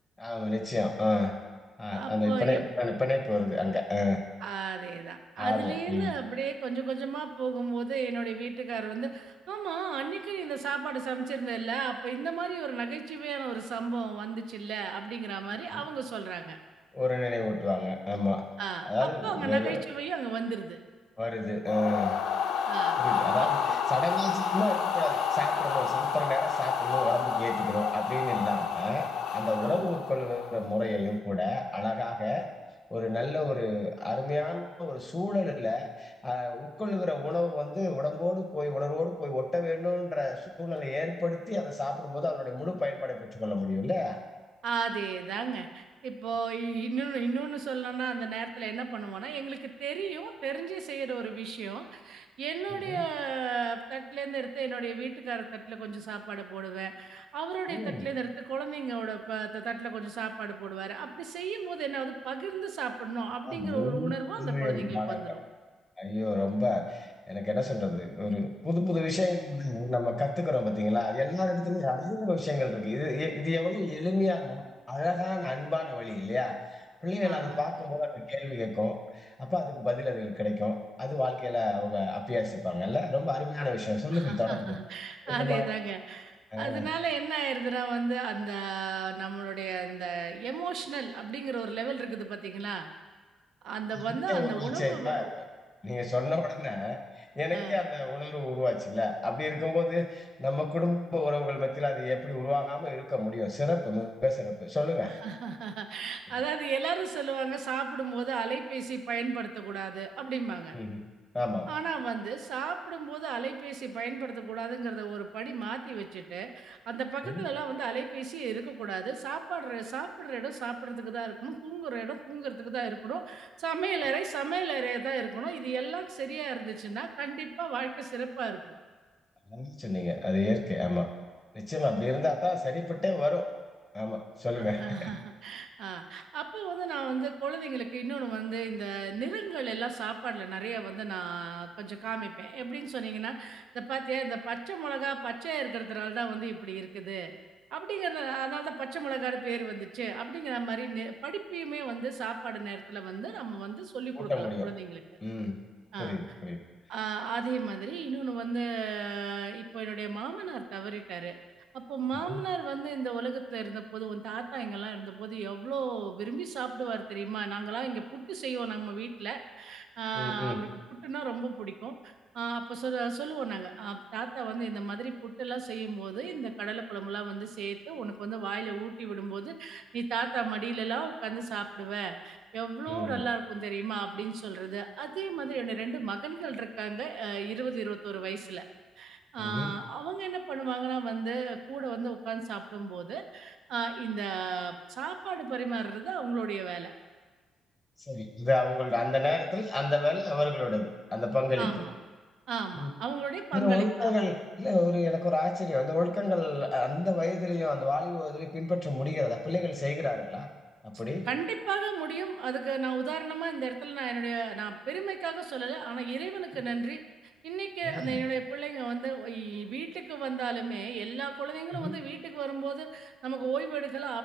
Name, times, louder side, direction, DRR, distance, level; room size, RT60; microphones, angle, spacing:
voice 1, 0.2-1.4 1.8-4.2 5.4-6.1 15.7-15.8 16.9-18.4 18.8-19.8 21.2-22.1 23.0-29.1 29.3-32.5 32.9-44.2 52.7-53.0 57.7-58.0 63.4-65.2 66.0-84.8 85.3-85.6 86.5-86.9 94.3-95.4 95.8-105.1 110.7-111.0 111.3-111.7 117.2-117.4 129.5-131.1 131.5-133.5 133.9-135.1 154.2-154.7 155.2-155.6 156.0-156.7 162.2-162.4 170.2-170.6 182.9-183.2 189.4-189.8 198.0-201.8 202.8-202.9 203.5-210.5 210.8-211.3 217.8-218.2 221.7-221.9, left 2 dB, 15° left, 4 dB, 0.6 m, -30 dB
voice 2, 1.9-2.7 4.4-16.6 18.6-20.8 22.7-23.8 29.6-30.0 44.6-65.4 77.2-77.8 84.1-92.9 93.6-95.3 97.5-97.8 105.0-110.8 111.7-128.6 134.6-147.3 147.7-155.0 155.9-156.2 156.9-161.4 161.7-188.6 189.0-196.9 201.6-201.9 202.5-204.1 211.3-217.0 217.4-224.2, right 6 dB, 75° right, 8 dB, 0.4 m, -35 dB
short wind, 21.7-30.8, left 7 dB, 80° left, 0.4 m, -30 dB
5.4 x 3.5 x 5.2 m, 1.4 s
cardioid pair, 90°, 0 cm